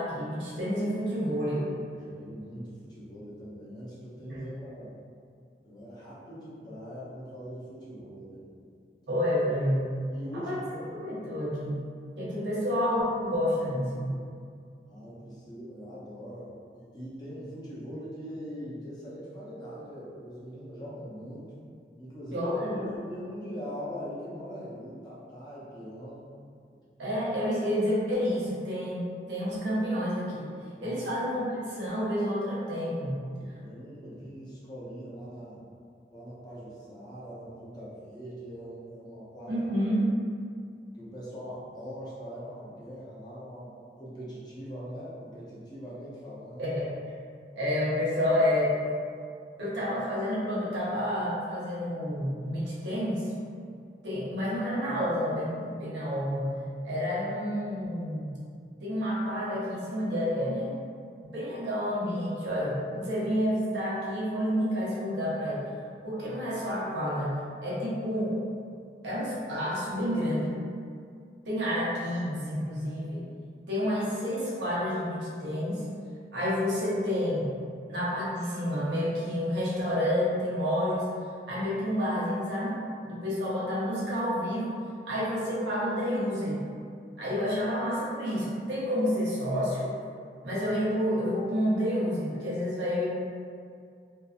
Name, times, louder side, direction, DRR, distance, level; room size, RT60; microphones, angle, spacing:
voice 1, 0.0-1.7 4.3-4.4 9.1-9.8 10.4-10.6 10.9-11.8 12.2-14.1 22.3-22.9 27.0-30.5 30.8-33.2 39.5-40.1 46.6-46.9 47.6-48.8 49.6-53.3 54.0-56.5 56.8-58.3 58.8-60.7 61.3-65.6 66.0-67.4 67.6-68.4 69.0-70.5 71.5-73.2 73.7-75.8 76.3-77.5 77.9-81.1 81.5-82.8 83.0-84.7 85.1-86.6 87.2-89.9 90.4-93.0, equal, 80° right, -8 dB, 0.8 m, -29 dB
voice 2, 1.9-4.9 5.6-8.5 10.1-11.0 14.9-21.5 22.0-22.5 22.9-26.3 30.7-31.0 33.6-35.6 36.1-39.6 40.9-46.7 49.7-49.8 77.2-77.3, equal, 25° left, -8 dB, 0.5 m, -42 dB
2.7 x 2.4 x 2.4 m, 2.2 s
head